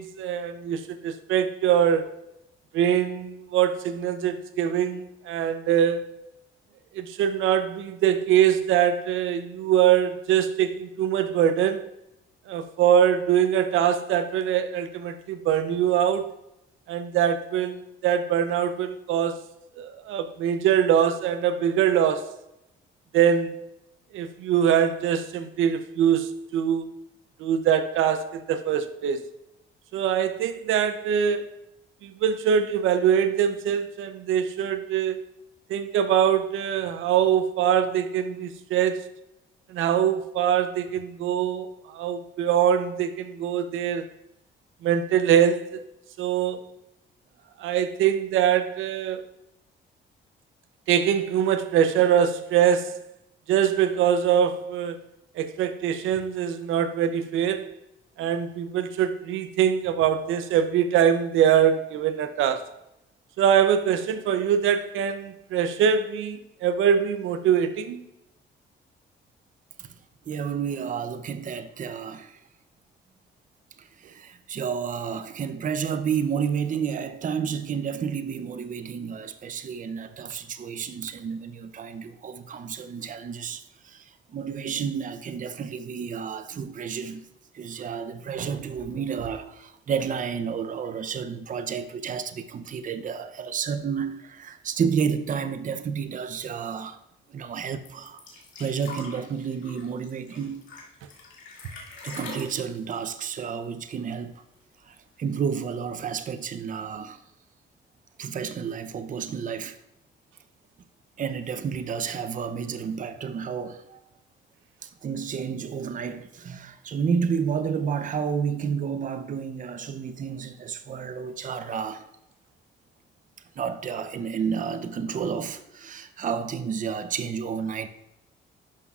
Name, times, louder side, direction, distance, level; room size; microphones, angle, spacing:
voice 1, 0.0-2.1 2.7-6.1 6.9-11.8 12.5-16.2 16.9-19.5 19.8-22.3 23.1-23.6 24.1-26.9 27.4-29.2 29.9-31.4 32.0-35.2 35.7-39.0 39.7-44.0 44.8-45.8 46.2-46.6 47.6-49.2 50.9-53.0 53.5-55.0 55.4-57.7 58.2-62.6 63.4-68.0, right 9 dB, 85° right, 0.6 m, -23 dB
voice 2, 70.3-72.4 73.8-87.3 87.5-97.0 97.3-98.2 98.6-100.7 102.0-104.4 104.8-107.2 108.2-109.8 111.2-114.0 114.8-122.1 123.6-127.9, right 6 dB, 40° right, 0.6 m, -31 dB
sound 1, 97.8-104.3 104.5-104.6 104.9-105.7 106.5-106.6, left 4 dB, 75° left, 2.3 m, -44 dB
11.5 x 5.5 x 2.4 m
cardioid pair, 90°, 20 cm